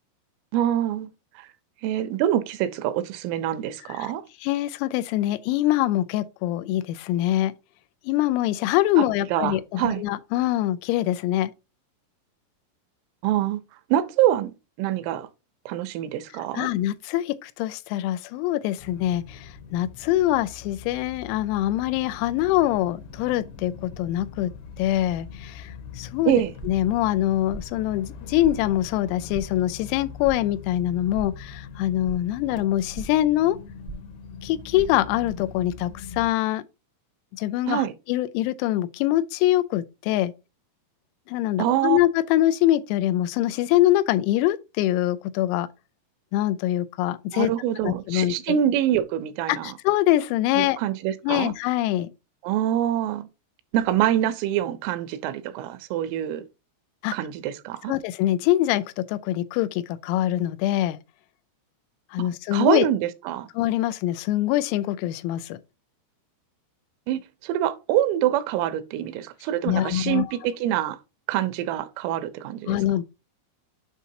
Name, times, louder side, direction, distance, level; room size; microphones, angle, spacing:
voice 1, 0.5-1.1 1.4-1.5 1.8-4.2 9.0-9.1 9.3-10.0 13.2-13.6 13.9-15.3 15.7-16.7 26.3-26.5 37.7-37.9 41.6-42.0 47.3-49.7 50.6-51.5 52.4-53.3 53.7-56.4 57.1-57.9 62.5-63.5 67.1-71.0 71.3-72.8, right 11 dB, 80° right, 3.1 m, -25 dB
voice 2, 4.4-7.5 8.0-11.5 16.5-24.5 24.8-26.3 26.7-33.6 34.4-36.6 37.3-40.3 41.3-45.7 46.3-47.5 47.8-48.6 49.5-50.8 51.2-52.1 57.0-57.2 57.9-61.0 62.1-62.9 63.6-65.6 69.6-70.3 72.7-73.0, left 14 dB, 90° left, 3.3 m, -24 dB
sound 1, 18.8-36.3, left 6 dB, 70° left, 2.6 m, -42 dB
sound 2, 26.5-27.0 27.2-27.9 28.1-28.8 29.1-29.7 30.0-30.6 30.9-31.5 31.8-33.3 33.6-34.2 34.5-35.3, right 4 dB, 60° right, 1.0 m, -42 dB
8.3 x 5.8 x 2.7 m
omnidirectional pair, 6.0 m